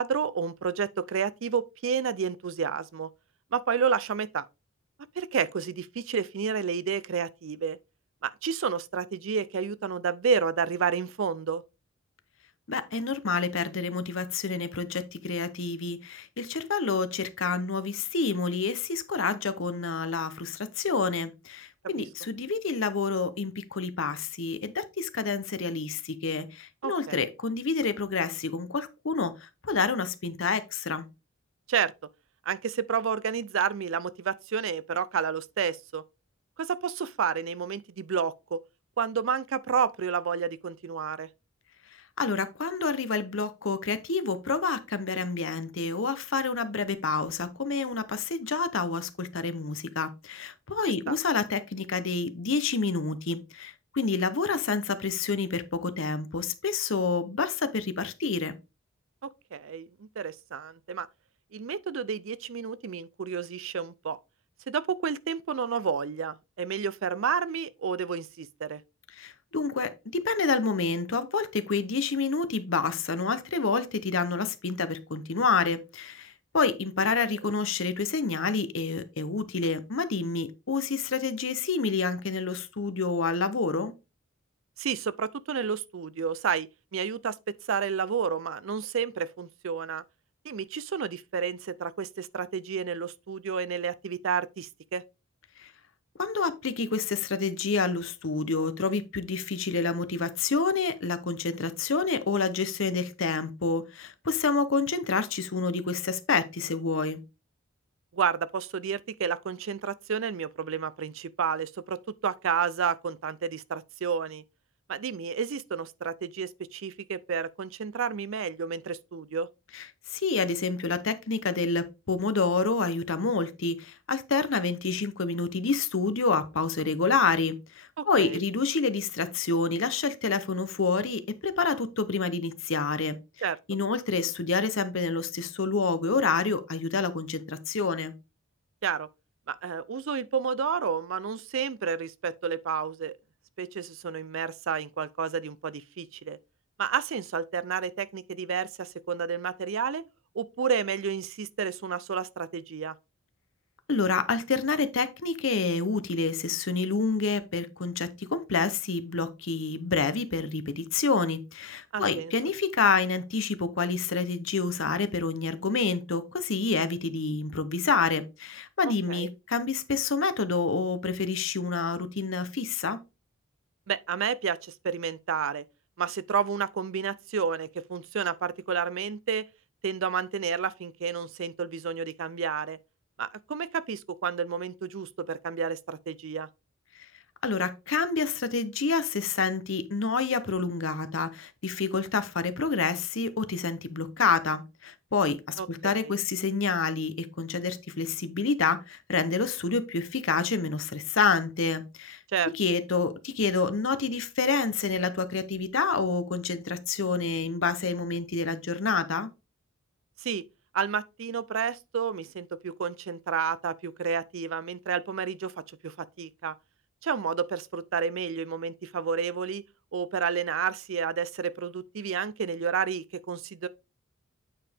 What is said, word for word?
quadro o un progetto creativo piena di entusiasmo, ma poi lo lascio a metà. Ma perché è così difficile finire le idee creative? Ma ci sono strategie che aiutano davvero ad arrivare in fondo? Beh, è normale perdere motivazione nei progetti creativi. Il cervello cerca nuovi stimoli e si scoraggia con eh, la frustrazione. Quindi Capisco. suddividi il lavoro in piccoli passi e datti scadenze realistiche. Ok. Inoltre, condividere i progressi con qualcuno può dare una spinta extra. Certo, anche se provo a organizzarmi, la motivazione però cala lo stesso. Cosa posso fare nei momenti di blocco, quando manca proprio la voglia di continuare? Allora, quando arriva il blocco creativo, prova a cambiare ambiente o a fare una breve pausa, come una passeggiata o ascoltare musica. Ci Poi sta. usa la tecnica dei dieci minuti, quindi lavora senza pressioni per poco tempo, spesso basta per ripartire. Ok, interessante, ma il metodo dei dieci minuti mi incuriosisce un po'. Se dopo quel tempo non ho voglia, è meglio fermarmi o devo insistere? Dunque, dipende dal momento, a volte quei dieci minuti bastano, altre volte ti danno la spinta per continuare. Poi imparare a riconoscere i tuoi segnali è, è utile, ma dimmi, usi strategie simili anche nello studio o al lavoro? Sì, soprattutto nello studio, sai, mi aiuta a spezzare il lavoro, ma non sempre funziona. Dimmi, ci sono differenze tra queste strategie nello studio e nelle attività artistiche? Quando applichi queste strategie allo studio, trovi più difficile la motivazione, la concentrazione o la gestione del tempo? Possiamo concentrarci su uno di questi aspetti se vuoi. Guarda, posso dirti che la concentrazione è il mio problema principale, soprattutto a casa con tante distrazioni. Ma dimmi, esistono strategie specifiche per concentrarmi meglio mentre studio? Sì, ad esempio la tecnica del pomodoro aiuta molti, alterna venticinque minuti di studio a pause regolari. Ok, Poi riduci le distrazioni, lascia il telefono fuori e prepara tutto prima di iniziare. certo, Inoltre, studiare sempre nello stesso luogo e orario aiuta la concentrazione. chiaro. Ma eh, uso il pomodoro, ma non sempre rispetto le pause, specie se sono immersa in qualcosa di un po' difficile. Ma ha senso alternare tecniche diverse a seconda del materiale oppure è meglio insistere su una sola strategia? Allora, alternare tecniche è utile, sessioni lunghe per concetti complessi, blocchi brevi per ripetizioni. Ha Poi senso? pianifica in anticipo quali strategie usare per ogni argomento, così eviti di improvvisare. Ma Ok. dimmi, cambi spesso metodo o preferisci una routine fissa? Beh, a me piace sperimentare, ma se trovo una combinazione che funziona particolarmente, tendo a mantenerla finché non sento il bisogno di cambiare. Ma come capisco quando è il momento giusto per cambiare strategia? Allora, cambia strategia se senti noia prolungata, difficoltà a fare progressi o ti senti bloccata. Poi, Ok, ascoltare questi segnali e concederti flessibilità rende lo studio più efficace e meno stressante. Ti certo. chiedo, ti chiedo, noti differenze nella tua creatività o concentrazione in base ai momenti della giornata? Sì, al mattino presto mi sento più concentrata, più creativa, mentre al pomeriggio faccio più fatica. C'è un modo per sfruttare meglio i momenti favorevoli o per allenarsi ad essere produttivi anche negli orari che considero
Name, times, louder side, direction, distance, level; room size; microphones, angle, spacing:
voice 1, 0.0-3.1 3.5-4.5 5.2-7.8 8.2-11.6 22.0-22.1 26.8-27.3 31.7-31.9 32.5-36.0 36.6-38.6 39.0-41.3 51.1-51.2 59.2-61.1 61.5-64.2 64.7-68.8 77.2-77.5 84.8-90.0 90.4-95.0 108.1-114.4 114.9-119.5 128.0-128.4 133.4-133.6 138.8-139.1 139.5-143.1 143.6-146.4 146.8-150.0 150.4-152.9 161.9-162.3 168.8-169.3 173.9-175.6 176.0-179.4 179.8-182.8 183.2-186.5 195.6-196.1 202.3-202.5 210.2-210.4 210.7-215.5 215.8-216.5 217.0-219.6 219.9-223.7, right 6 dB, 75° right, 0.5 m, -30 dB
voice 2, 12.7-31.1 42.2-58.6 69.2-83.9 95.6-95.7 96.2-107.2 119.7-119.8 120.1-133.2 133.7-138.1 153.9-173.0 187.4-202.2 202.5-209.3, left 4 dB, 75° left, 0.8 m, -28 dB
8.6 x 4.9 x 3.4 m
head